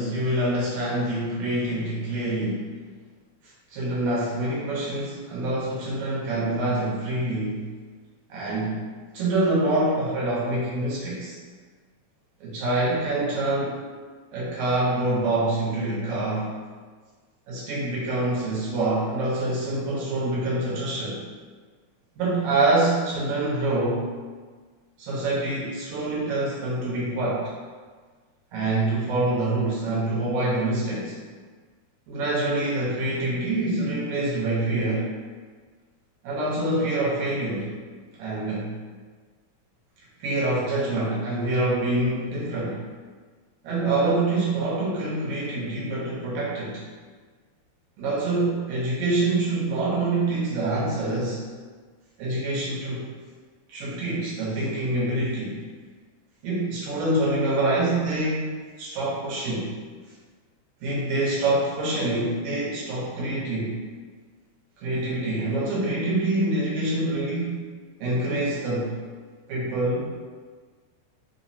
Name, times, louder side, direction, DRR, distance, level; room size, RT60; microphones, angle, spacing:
voice 1, 0.0-2.6 3.7-7.7 8.3-8.8 9.1-11.4 12.4-13.8 14.3-16.6 17.5-21.2 22.2-24.1 25.0-27.5 28.5-31.2 32.1-35.1 36.2-37.7 38.2-38.7 40.2-42.8 43.6-46.8 48.0-51.5 52.2-53.1 53.7-55.6 56.4-59.7 60.8-63.8 64.8-67.6 68.0-69.0 69.5-70.1, right 2 dB, 80° right, -7 dB, 2.2 m, -26 dB
5.0 x 2.0 x 2.7 m, 1.5 s
omnidirectional pair, 3.3 m